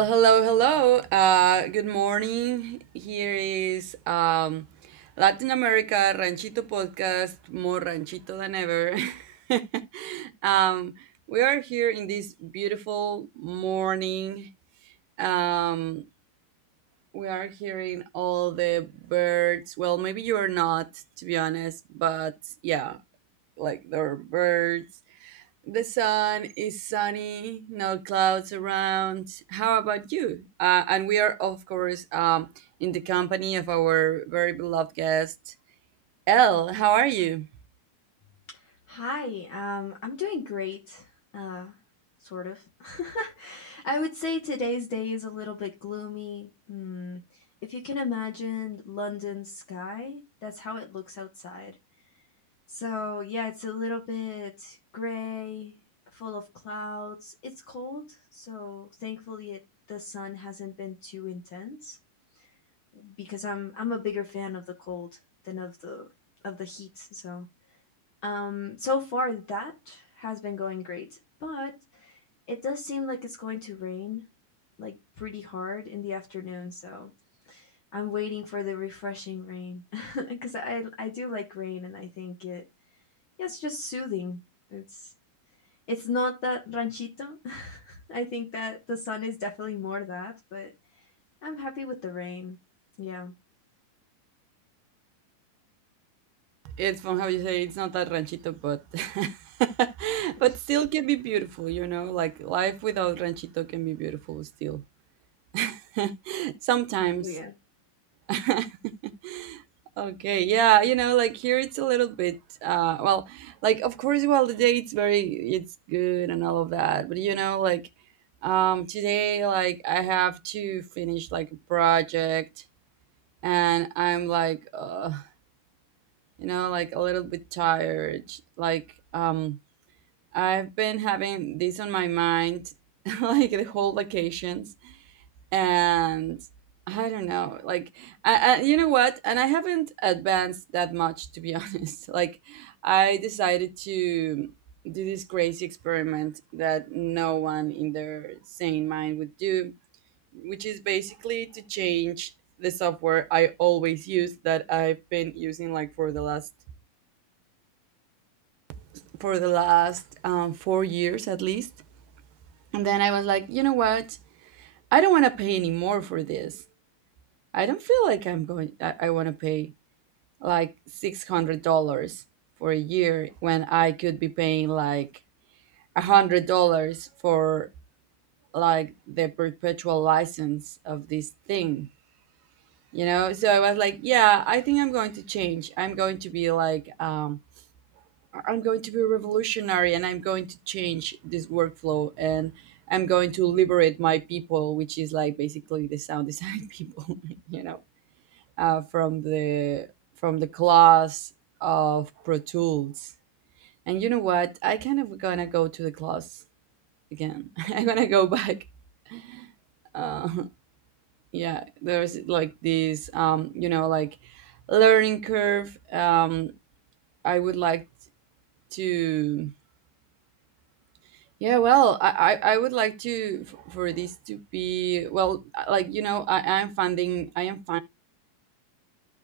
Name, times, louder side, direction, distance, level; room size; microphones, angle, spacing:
voice 1, 0.0-10.9 11.3-14.5 15.2-16.0 17.1-20.9 21.2-22.3 22.6-23.0 23.6-24.9 25.2-32.5 32.8-35.3 36.3-37.5 96.8-104.8 105.5-107.3 108.3-109.6 110.0-112.4 112.6-117.8 118.4-122.5 123.4-125.2 126.4-128.8 129.1-129.6 130.3-132.6 133.1-135.0 135.5-136.4 136.9-144.5 144.9-149.7 150.4-152.3 152.6-156.4 159.2-161.7 162.7-164.2 164.6-166.5 167.5-169.7 170.4-170.7 171.0-172.2 172.6-175.1 176.0-177.7 178.5-181.9 182.9-187.4 188.3-192.5 192.9-197.8 198.6-199.9 200.2-201.3 201.6-203.1 203.9-206.2 207.1-208.6 209.1-209.5 209.9-210.5 211.3-214.1 214.7-216.5 217.2-217.8 218.7-219.5 221.4-227.8, right 12 dB, 80° right, 2.3 m, -25 dB
voice 2, 38.9-41.1 41.3-41.8 42.2-47.2 47.6-51.8 52.7-55.8 56.1-59.6 59.9-62.0 62.9-65.2 65.4-66.1 66.4-67.5 68.2-72.2 72.5-74.3 74.8-77.1 77.5-82.6 83.4-84.4 84.7-85.1 85.9-90.7 91.4-92.6 93.0-93.3 100.3-100.5 107.2-107.5, left 4 dB, 55° left, 1.5 m, -34 dB
13.5 x 5.0 x 2.4 m
omnidirectional pair, 3.9 m